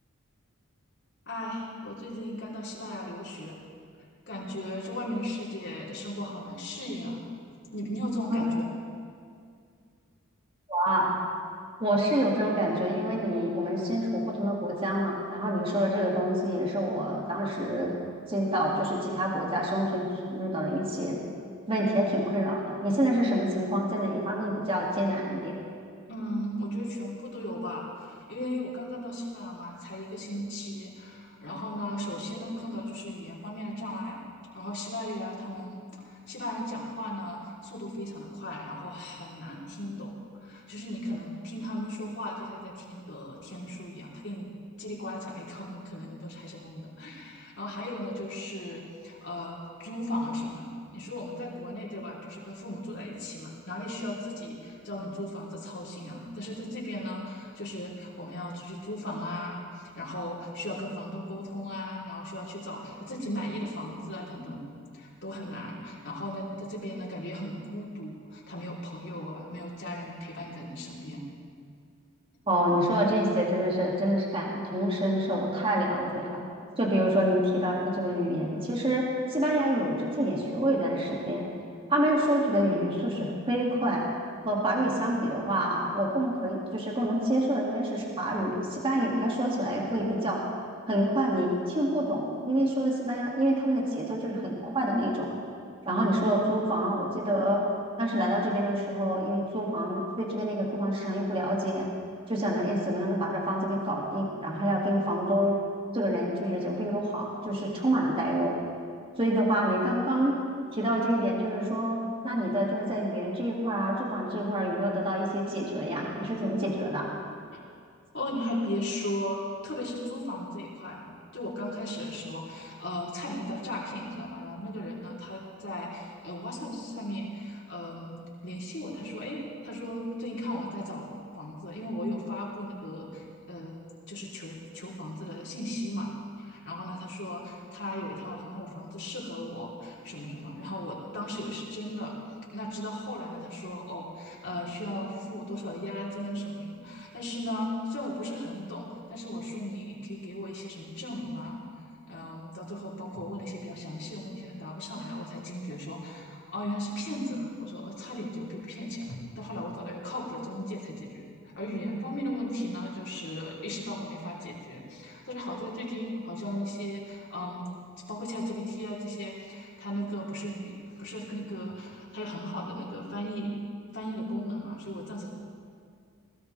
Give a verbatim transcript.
哎，我最近刚到西班牙留学，感觉这外面的世界这生活好难适应啊。你你有这种感觉吗？啊，我是有这种感觉，因为你我们身处不同的国家嘛，然后你说的这个东西也是我当时进到就是其他国家生存时遇到的一些问题，还挺困扰的。你现在是什么情况？在哪一方面比较艰难一点？嗯，我觉得全部都有吧，因为我刚刚到西班牙嘛，才一个星期。然后呢，首先碰到就是语言方面的障碍，然后西班牙人他们西班牙人讲话呢速度非常的快，然后很难听懂，就是你可能听他们说话，就像在听那个天书一样，他给你叽里呱啦讲一套，你可能你都是还是懵的。然后还有呢，就是呃租房什么的。你说我们在国内对吧，就是和父母住在一起嘛，哪里需要自己找你租房子操心啊？但是在这边呢，就是我们要出去租房啊，然后需要跟房东沟通啊，然后需要去找自己满意的房子啊，等等，都很难。然后呢，在这边呢，感觉很孤独，他没有朋友啊，没有家人陪伴在你身边。哦，你说的这些真的是真的是感同身受，太了解了。就比如说您提到的这个语言，其实西班牙语我之前也学过一段时间，他们说起的语速是飞快，和法语相比的话，我更可以就是更能接受的应该是法语。西班牙语它说起来会比较很快，你听不懂，因为说的西班牙，因为他们的节奏就是很快的那种。然后你说的租房，我记得当时来到这边的时候，因为租房对这边那个租房市场又不了解。就想着哎怎么样把这房子给搞定，然后还要跟房东这个人就也就不友好，就是充满了担忧。所以的话，你刚刚提到这一点，就是说，那你的就是在语言这一块儿啊，住房这一块儿有没有得到一些解决呀？你是怎么解决的？哦，你还别说，特别是租房这一块，就我刚开始的时候，呃，差点遭诈骗，你知道吗？然后那个人呢，他在呃 WhatsApp 上面呃联系我，他说，哎，他说最近看我在找房子，因为我有发布那个呃就是求求房子的信息嘛。然后呢，他说他有一套很好的房子适合我什么什么，然后我当时以为是真的，那直到后来呢，他说哦，呃，需要付多少押金什么的。但是呢，虽然我不是很懂，但是我说你可以给我一些什么证明吗？嗯，到最后包括问了一些比较详细的问题，他答不上来，我才惊觉说，哦，原来是骗子。我说我差点就被骗钱了。到后来我找了一个靠谱的中介才解决。而语言方面的问题呢，就是一时半会没法解决。但是好在最近好像一些嗯，包括像 G P T 啊这些，它那个不是语不是那个它有很好的那个翻译翻译的功能嘛，所以我暂时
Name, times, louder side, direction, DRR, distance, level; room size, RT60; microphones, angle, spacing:
voice 1, 1.3-3.6 4.3-7.2 7.7-8.6 26.1-34.2 34.5-44.5 44.8-64.6 64.9-71.3 117.5-117.6 118.1-121.1 121.3-128.2 128.4-131.1 131.3-133.8 134.1-142.1 142.5-151.6 152.1-167.7 168.1-173.5 173.9-175.3, left 1 dB, 50° left, -5 dB, 3.5 m, -36 dB
voice 2, 10.7-11.1 11.8-18.0 18.3-21.2 21.7-25.6 72.5-76.4 76.8-81.5 81.9-84.0 84.4-90.4 90.9-95.3 95.8-97.6 98.0-101.9 102.3-105.6 105.9-108.5 109.2-110.4 110.7-117.1, equal, 25° right, -3 dB, 2.3 m, -27 dB
21.0 x 20.0 x 3.4 m, 2.3 s
head